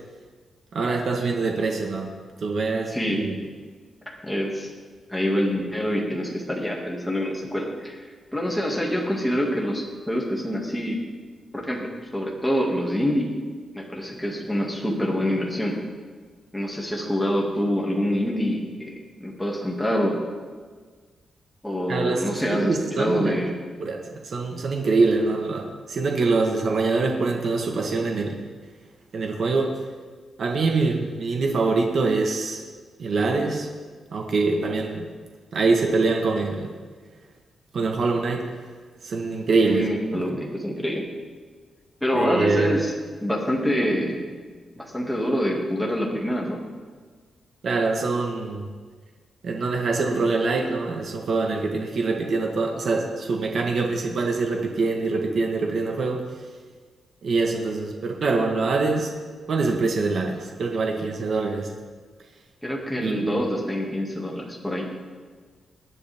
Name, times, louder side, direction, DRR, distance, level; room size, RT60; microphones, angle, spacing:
voice 1, 0.7-2.1 2.4-3.4 21.9-23.4 23.8-28.4 29.1-29.8 30.4-32.7 33.0-33.7 34.1-35.1 35.5-36.7 37.7-38.5 39.0-39.9 40.1-40.3 42.1-42.8 47.6-48.7 49.4-56.2 57.2-59.1 59.5-61.7 62.9-63.4, right 3 dB, 50° right, 2 dB, 1.4 m, -24 dB
voice 2, 2.9-3.2 4.2-4.7 5.1-8.0 8.3-11.0 11.5-13.3 13.7-15.8 16.5-20.2 21.6-23.6 39.6-41.0 42.0-42.9 43.2-44.2 44.7-46.6 62.6-64.9, equal, 5° left, -2 dB, 2.1 m, -26 dB
19.0 x 10.5 x 3.6 m, 1.5 s
wide cardioid pair, 155°, 0 cm